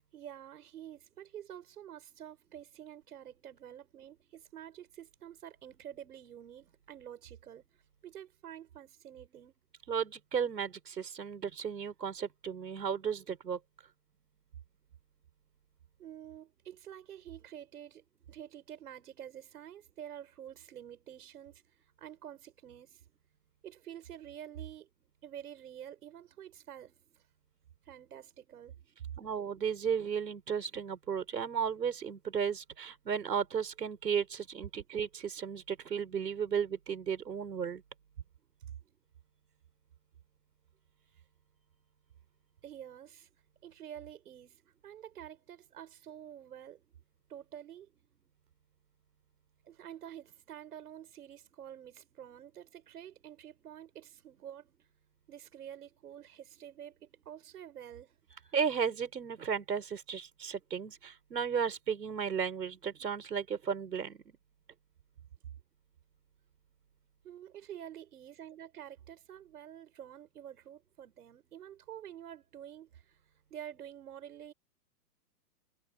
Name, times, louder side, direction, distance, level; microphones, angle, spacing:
voice 1, 0.1-7.6 8.0-9.5 16.0-21.6 22.0-23.0 23.6-24.9 25.2-27.0 27.9-28.8 38.6-38.7 42.6-43.3 43.6-46.8 47.3-47.9 49.6-54.7 55.3-58.2 67.2-73.2 73.5-74.5, right 10 dB, 65° right, 6.7 m, -48 dB
voice 2, 9.9-13.6 29.2-37.8 58.5-64.2, right 7 dB, 85° right, 5.5 m, -34 dB
hypercardioid pair, 145°, 48 cm